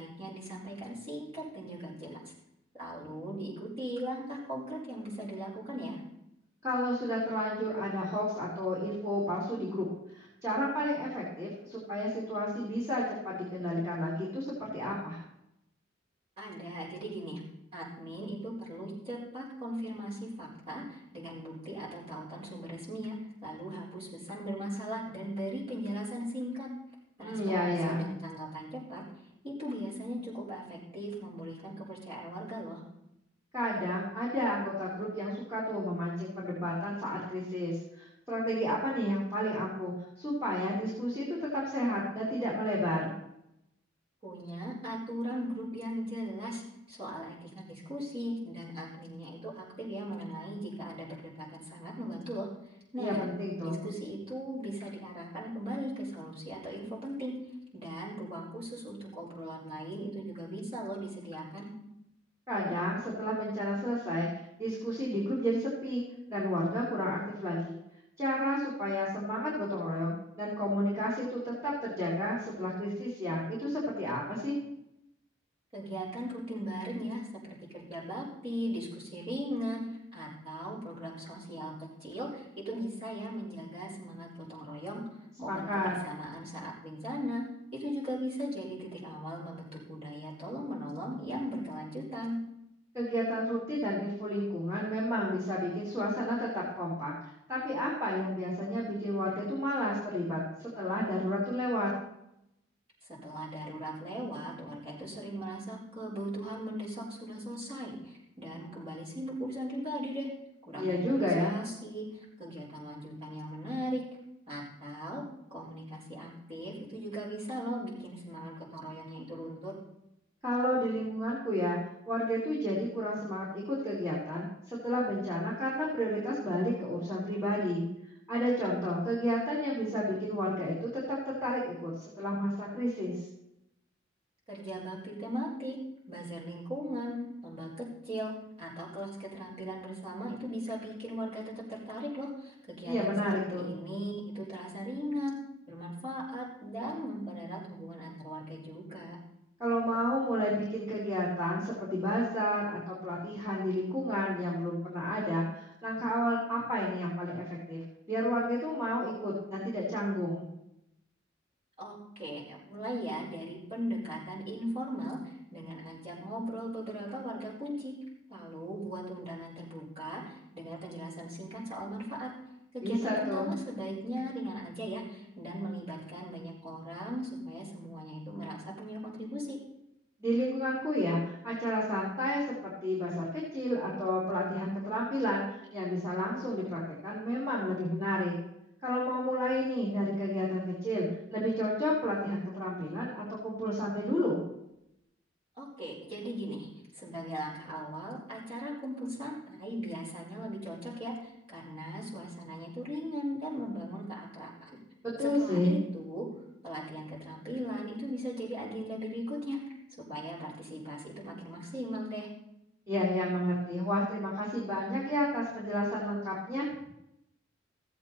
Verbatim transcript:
yang disampaikan singkat dan juga jelas. Lalu diikuti langkah konkret yang bisa dilakukan ya. Kalau sudah terlanjur ada hoax atau info palsu di grup, cara paling efektif supaya situasi bisa cepat dikendalikan lagi itu seperti apa? Ada, jadi gini, admin itu perlu cepat konfirmasi fakta dengan bukti atau tautan sumber resmi ya, lalu hapus pesan bermasalah dan beri penjelasan singkat. Hmm, ya, Transparansi dan ya. tanggapan cepat itu biasanya cukup efektif memulihkan kepercayaan warga loh. Kadang ada anggota grup yang suka tuh memancing perdebatan saat krisis. Strategi apa nih yang paling ampuh supaya diskusi itu tetap sehat dan tidak melebar? Punya aturan grup yang jelas soal etika diskusi dan adminnya itu aktif ya menengahi jika ada perdebatan sangat membantu loh. Iya Nah, penting tuh. diskusi itu bisa diarahkan kembali ke solusi atau info penting dan ruang khusus untuk obrolan lain itu juga bisa loh disediakan. Kadang setelah bencana selesai, diskusi di grup jadi sepi dan warga kurang aktif lagi. Cara supaya semangat gotong royong dan komunikasi itu tetap terjaga setelah krisis ya, itu seperti apa sih? Kegiatan rutin bareng ya, seperti kerja bakti, diskusi ringan, atau program sosial kecil, itu bisa ya menjaga semangat gotong royong. Momen Sepakat. kebersamaan saat bencana, itu juga bisa jadi titik awal membentuk budaya tolong-menolong yang berkelanjutan. Kegiatan rutin dan info lingkungan memang bisa bikin suasana tetap kompak. Tapi apa yang biasanya bikin warga itu malas terlibat setelah darurat itu lewat? Setelah darurat lewat, warga itu sering merasa kebutuhan mendesak sudah selesai dan kembali sibuk urusan pribadi deh. Iya Kurangnya juga ya. negosiasi, kegiatan lanjutan yang menarik, atau komunikasi aktif itu juga bisa loh bikin semangat gotong royongnya itu luntur. Kalau di lingkunganku ya, warga itu jadi kurang semangat ikut kegiatan setelah bencana karena prioritas balik ke urusan pribadi. Ada contoh kegiatan yang bisa bikin warga itu tetap tertarik ikut setelah masa krisis. Kerja bakti tematik, bazar lingkungan, lomba kecil, atau kelas keterampilan bersama itu bisa bikin warga tetap tertarik loh. Iya Kegiatan menarik seperti tuh. ini itu terasa ringan, bermanfaat, dan mempererat hubungan antar warga juga. Kalau mau mulai bikin kegiatan seperti bazar atau pelatihan di lingkungan yang belum pernah ada, langkah awal apa ini yang paling efektif? Biar warga itu mau ikut dan tidak canggung. Oke, mulai ya dari pendekatan informal dengan ajak ngobrol beberapa warga kunci. Lalu buat undangan terbuka dengan penjelasan singkat soal manfaat. Kegiatan Bisa tuh. pertama sebaiknya ringan aja ya dan melibatkan banyak orang supaya semuanya itu merasa punya kontribusi. Di lingkunganku ya, acara santai seperti bazar kecil atau pelatihan keterampilan yang bisa langsung dipraktekkan memang lebih menarik. Kalau mau mulai nih dari kegiatan kecil, lebih cocok pelatihan keterampilan atau kumpul santai dulu. Oke, jadi gini, sebagai langkah awal, acara kumpul santai biasanya lebih cocok ya, karena suasananya itu ringan dan membangun keakraban. Betul Setelah sih. itu, pelatihan keterampilan itu bisa jadi agenda berikutnya, supaya partisipasi itu makin maksimal deh. Ya, yang mengerti. Wah, terima kasih banyak ya atas penjelasan lengkapnya.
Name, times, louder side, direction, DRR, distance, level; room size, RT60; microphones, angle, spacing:
voice 1, 0.0-2.2 2.7-6.0 16.4-17.4 17.7-26.7 27.2-32.8 44.2-46.6 46.9-53.2 53.6-57.3 57.7-61.7 75.7-85.0 85.4-87.4 87.7-92.4 103.1-110.3 110.7-114.0 114.5-115.2 115.5-119.7 134.5-135.8 136.1-137.1 137.4-138.3 138.6-143.1 143.5-145.4 145.7-149.2 161.8-167.9 168.3-172.3 172.7-179.6 195.6-204.8 205.2-206.3 206.6-209.6 210.0-212.3, equal, 30° right, -5 dB, 4.5 m, -39 dB
voice 2, 6.6-9.9 10.1-15.2 27.2-28.1 33.5-43.1 53.0-53.8 62.5-64.3 64.6-66.0 66.3-67.8 68.2-74.6 85.5-86.0 92.9-97.1 97.5-100.4 100.8-101.9 110.7-111.5 120.4-121.8 122.1-124.5 124.8-127.8 128.3-133.2 142.8-143.7 149.6-157.8 158.1-160.5 172.8-173.5 180.2-185.4 185.7-188.4 188.8-191.1 191.3-194.4 205.0-205.8 212.9-216.7, equal, 15° right, -7 dB, 2.9 m, -32 dB
15.5 x 7.7 x 4.2 m, 0.82 s
head